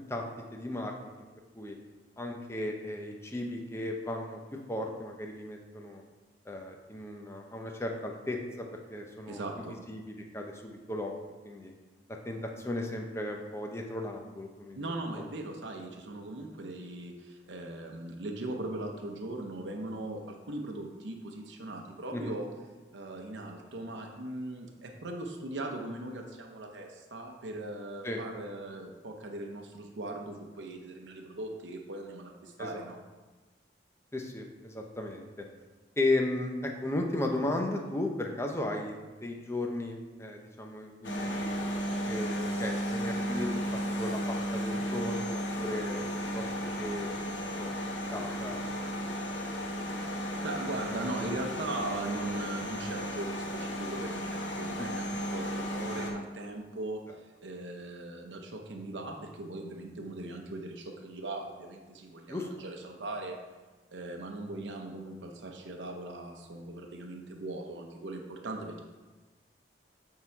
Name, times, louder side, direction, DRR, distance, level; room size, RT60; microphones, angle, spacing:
voice 1, 0.5-0.9 1.5-1.7 2.2-4.4 4.7-6.0 6.5-9.4 9.9-11.1 11.4-11.7 12.2-15.2 22.1-22.3 28.0-28.2 32.6-32.7 34.1-35.4 36.0-38.9 39.2-41.6 42.1-43.6 44.0-46.0 46.3-46.5 46.8-47.3 47.6-47.8 48.1-48.6 54.8-54.9 62.3-62.5, left 1 dB, 15° left, 2 dB, 0.7 m, -35 dB
voice 2, 9.3-9.8 14.7-22.5 22.9-33.0 49.9-63.4 63.9-68.8, right 2 dB, 80° right, 2 dB, 0.8 m, -39 dB
sound 1, 41.0-56.1, equal, 90° left, 1.1 m, -34 dB
8.5 x 3.8 x 4.5 m, 1.3 s
head